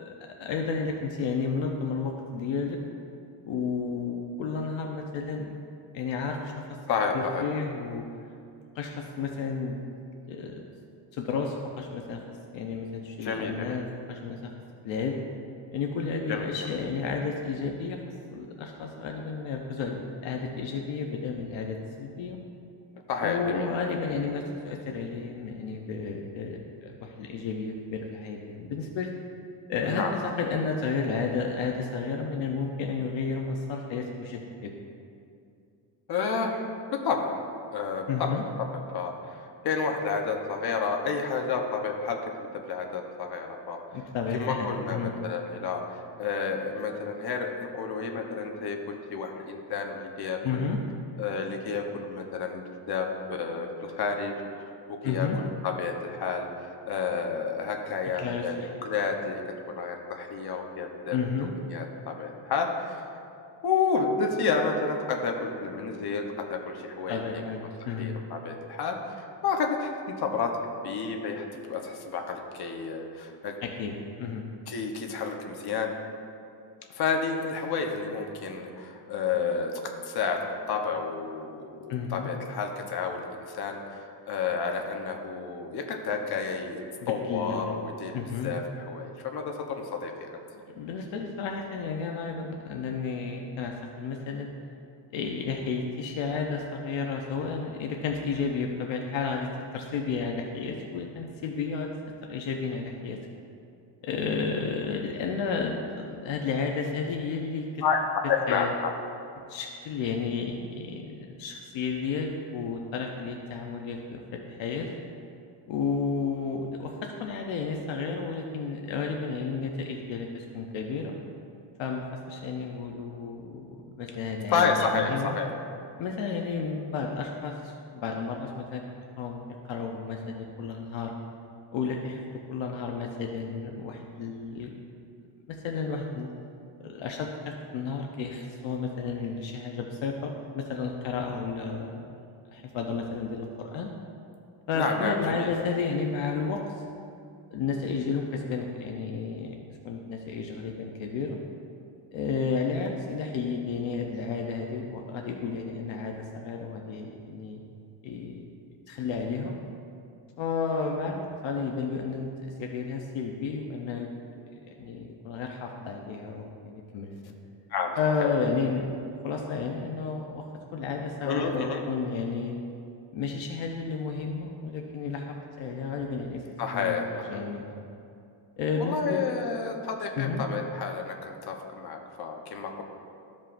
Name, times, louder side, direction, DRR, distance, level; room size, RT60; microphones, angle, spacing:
voice 1, 0.0-2.8 3.4-5.5 5.9-6.8 7.1-8.1 8.7-9.8 10.3-10.6 11.1-14.5 14.8-15.2 15.7-18.0 18.3-22.4 23.2-29.1 29.7-34.8 38.1-38.4 43.9-45.1 50.4-50.8 55.0-55.4 58.2-58.7 61.1-61.5 67.1-68.1 73.6-74.5 81.9-82.3 87.0-87.8 88.1-88.6 90.7-94.5 95.1-99.5 99.7-101.9 102.3-103.2 104.0-107.8 108.5-108.7 109.5-114.9 115.7-121.1 121.8-125.4 126.0-128.8 129.2-129.4 129.6-131.1 131.7-134.7 135.5-136.3 136.8-142.1 142.5-143.9 144.7-146.8 147.5-149.6 149.8-151.4 152.1-157.6 158.0-158.5 158.9-159.6 160.4-164.1 164.7-167.3 168.0-169.0 169.2-170.4 170.7-172.6 173.1-175.3 175.6-176.5 176.7-177.7 178.6-179.5 180.2-180.4, left 5 dB, 80° left, 1 dB, 0.8 m, -32 dB
voice 2, 6.9-7.4 13.2-13.8 16.3-16.8 23.1-23.7 29.8-30.3 36.1-37.4 37.7-38.4 38.7-44.0 44.3-50.7 51.2-54.3 54.6-59.4 59.7-63.1 63.6-66.2 66.5-67.4 67.8-70.5 70.8-73.5 74.7-75.9 76.9-79.7 80.0-90.4 107.8-108.0 108.3-108.9 124.5-125.5 144.7-145.6 167.7-168.3 171.2-171.8 176.6-177.5 178.8-182.8, left 5 dB, 55° left, 3 dB, 1.0 m, -30 dB
14.0 x 5.4 x 2.6 m, 2.5 s
cardioid pair, 115°, 45 cm